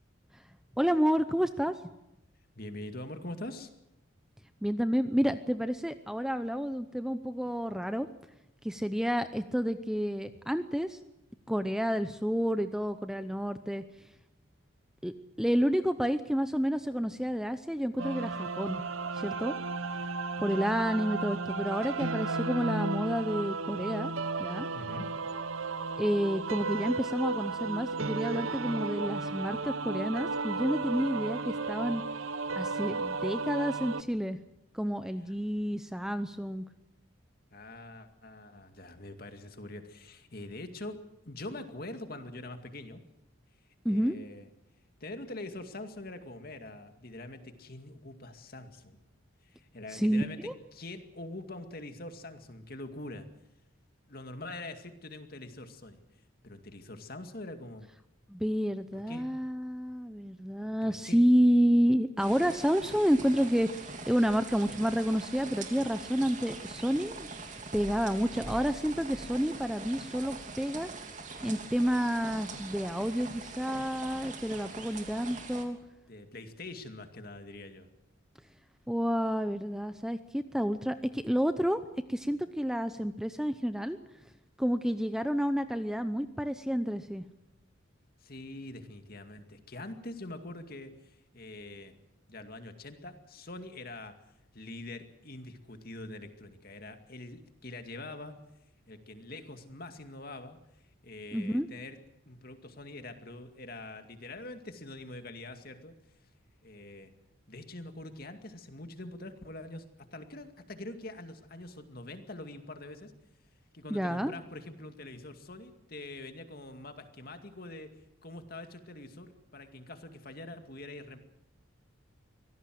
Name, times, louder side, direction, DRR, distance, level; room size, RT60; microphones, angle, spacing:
voice 1, 0.8-1.7 4.6-8.1 8.6-11.0 11.5-13.8 15.0-15.1 15.4-18.8 19.1-19.5 20.4-24.1 24.4-24.7 26.0-32.0 32.6-34.4 34.7-36.6 43.8-44.2 49.9-50.5 58.3-67.3 67.7-70.9 71.4-75.8 78.9-81.8 82.1-84.0 84.6-87.2 101.3-101.7 113.9-114.3, equal, 5° right, 10 dB, 0.7 m, -29 dB
voice 2, 2.6-3.7 24.7-25.1 37.5-41.0 41.2-43.0 43.9-44.5 45.0-49.0 49.4-53.3 54.1-56.0 56.4-57.9 58.9-59.3 60.8-61.2 76.1-77.9 88.2-92.0 92.3-94.2 94.5-98.4 98.9-100.6 101.0-102.0 102.3-105.9 106.6-107.1 107.5-109.8 110.1-113.1 113.7-117.9 118.2-121.2, left 2 dB, 45° left, 7 dB, 2.3 m, -44 dB
sound 1, 18.0-34.0, right 3 dB, 80° right, 0.9 m, -34 dB
sound 2, 62.2-75.6, right 3 dB, 35° right, 3.0 m, -43 dB
24.5 x 17.5 x 7.8 m, 0.87 s
head